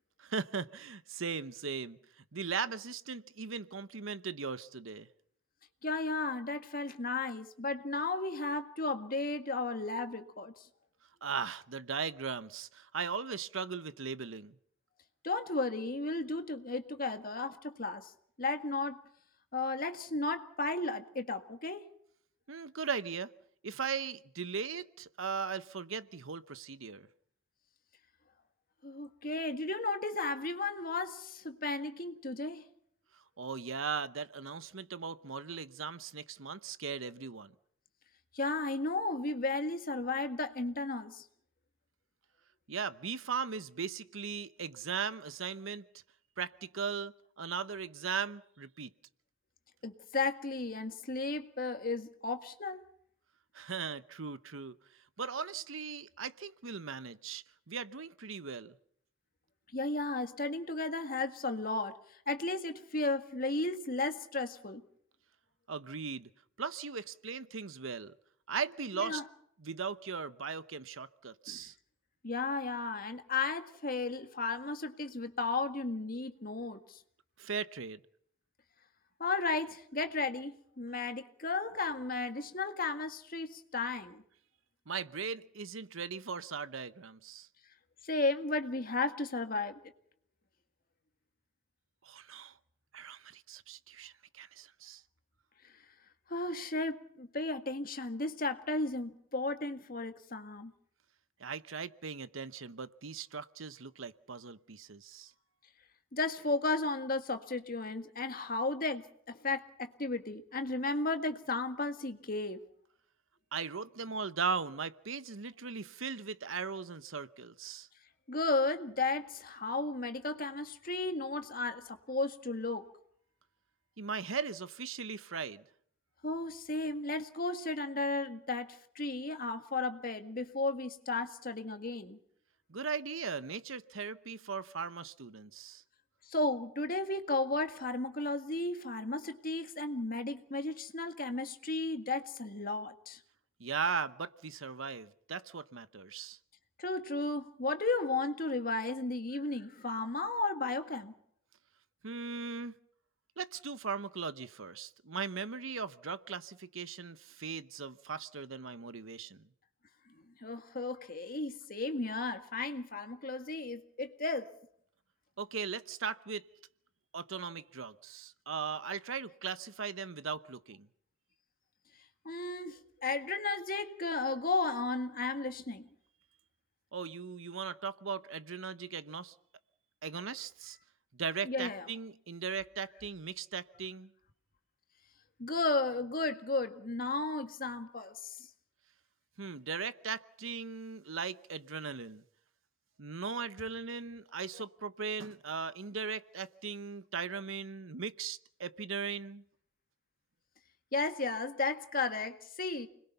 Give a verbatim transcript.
Same, same. The lab assistant even complimented yours today. Yeah, yeah, that felt nice. But now we have to update our lab records. Ah, the diagrams. I always struggle with labeling. Don't worry, we'll do to- it together after class. Let not, uh, let's not pile it it up, okay? Hmm, good idea. If I delay it, uh, I'll forget the whole procedure. Okay, did you notice everyone was panicking today? Oh, yeah, that announcement about model exams next month scared everyone. Yeah, I know, we barely survived the internals. Yeah, B Farm is basically exam, assignment, practical, another exam, repeat. Exactly, and sleep uh, is optional. True, true. But honestly, I think we'll manage. We are doing pretty well. Yeah, yeah, studying together helps a lot. At least it fe- feels less stressful. Agreed. Plus, you explain things well. I'd be lost Yeah. without your biochem shortcuts. Yeah, yeah, and I'd fail pharmaceutics without you need notes. Fair trade. All right, get ready. Medical, chem- medicinal chemistry is time. My brain isn't ready for S A R diagrams. Same, but we have to survive it. Oh no, aromatic substitution mechanisms. Oh shit, pay attention. This chapter is important for exam. I tried paying attention, but these structures look like puzzle pieces. Just focus on the substituents and how they affect activity. And remember the examples he gave. I wrote them all down. My page is literally filled with arrows and circles. Good, that's how medical chemistry notes are supposed to look. My head is officially fried. Oh, same. Let's go sit under that tree uh, for a bit before we start studying again. Good idea. Nature therapy for pharma students. So, today we covered pharmacology, pharmaceutics, and medic- medicinal chemistry. That's a lot. Yeah, but we survived. That's what matters. True, true. What do you want to revise in the evening, pharma or biochem? Hmm. Let's do pharmacology first. My memory of drug classification fades of faster than my motivation. Oh, okay, same here. Fine, pharmacology is it is. Okay, let's start with autonomic drugs. Uh, I'll try to classify them without looking. Hmm, adrenergic, uh, go on. I am listening. Oh, you you want to talk about adrenergic agnos- agonists? Direct Yeah, yeah, yeah. acting, indirect acting, mixed acting. Good, good, good. Now examples. Hmm, direct acting like adrenaline. No adrenaline, isopropane, uh, indirect acting, tyramine, mixed epidarin. Yes, yes, that's correct. See.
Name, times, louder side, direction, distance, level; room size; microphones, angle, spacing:
voice 1, 0.2-2.0 2.3-5.1 11.2-14.6 22.5-23.3 23.6-27.1 33.4-37.5 42.7-45.8 46.4-48.9 53.5-54.7 55.2-58.8 65.7-66.3 66.6-68.1 68.5-69.2 69.6-71.7 77.4-78.0 84.9-87.5 92.0-92.5 92.9-95.0 101.4-105.3 113.5-117.9 124.0-125.6 132.7-135.8 143.6-146.4 152.0-152.7 153.4-159.4 165.4-166.4 167.1-170.9 176.9-179.3 180.0-180.8 181.1-184.1 189.4-192.2 193.0-199.4, right 5 dB, 90° right, 0.9 m, -38 dB
voice 2, 5.8-10.7 15.2-18.1 18.4-19.0 19.5-21.9 28.8-32.6 38.3-41.3 49.8-52.8 59.7-62.0 62.3-64.8 69.0-69.2 71.5-71.6 72.2-77.0 79.2-84.2 88.0-89.8 96.3-100.7 106.1-112.6 118.3-122.9 126.2-132.2 136.3-143.2 146.8-151.1 160.4-164.5 172.3-175.9 181.4-181.9 185.4-188.4 194.5-194.6 200.9-202.9, left 3 dB, 45° left, 1.8 m, -34 dB
29.5 x 21.0 x 5.8 m
head